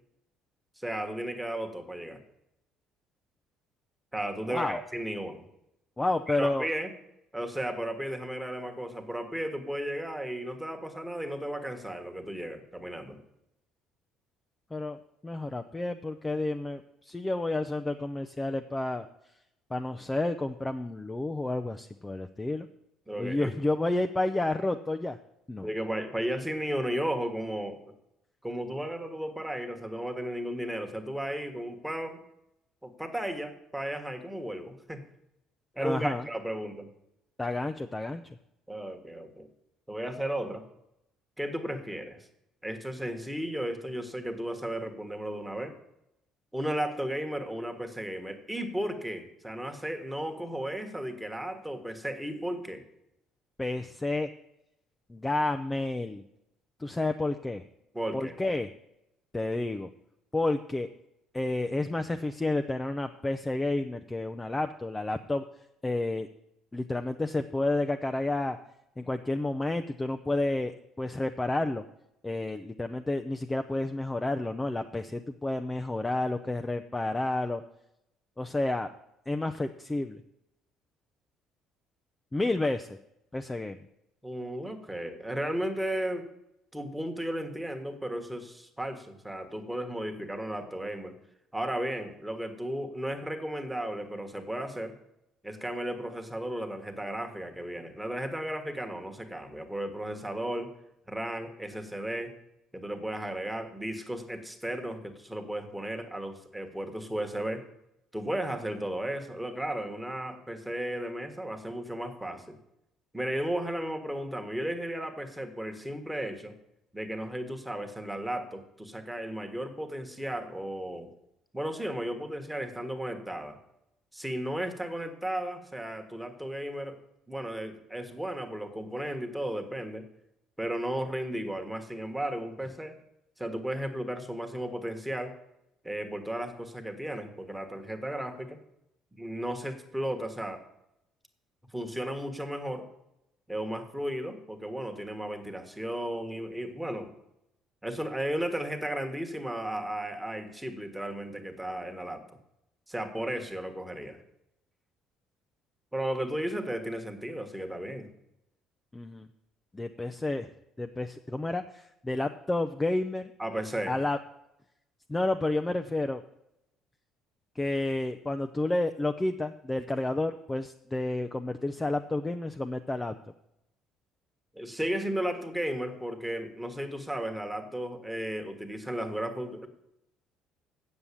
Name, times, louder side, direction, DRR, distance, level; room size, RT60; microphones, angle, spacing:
voice 1, 0.8-2.2 4.1-5.4 6.3-6.9 7.3-13.2 23.1-23.5 25.6-27.8 28.4-32.2 32.8-35.0 35.8-36.9 38.7-39.5 39.9-40.6 41.4-42.3 42.6-45.8 46.5-52.8 57.9-58.3 84.2-86.3 86.7-91.1 91.5-94.9 95.4-100.7 101.1-102.3 102.7-107.6 108.1-112.6 113.1-116.5 116.9-121.1 121.5-123.6 124.1-127.0 127.3-130.0 130.6-133.0 133.4-135.3 135.8-138.6 139.2-140.6 141.7-142.9 143.5-147.1 147.8-152.2 152.9-154.2 155.9-158.1 163.4-164.0 174.5-179.7, right 1 dB, 5° right, 5 dB, 1.4 m, -34 dB
voice 2, 4.5-4.8 6.0-6.7 14.7-15.0 15.2-19.1 19.7-22.7 23.2-25.2 25.5-25.7 35.8-36.2 37.4-38.2 53.6-54.3 55.1-56.2 56.8-57.6 58.1-58.7 59.3-59.9 60.3-60.9 61.3-65.4 65.8-66.3 66.7-68.6 69.0-70.7 71.0-71.8 72.2-77.6 78.4-78.9 79.3-80.2 82.3-82.9 83.3-83.8 158.9-159.3 159.7-160.5 160.8-163.3 163.9-164.2 165.1-166.2 167.6-173.2, left 2 dB, 15° left, 7 dB, 0.5 m, -30 dB
7.6 x 7.2 x 8.3 m, 0.84 s
cardioid pair, 115°, 0 cm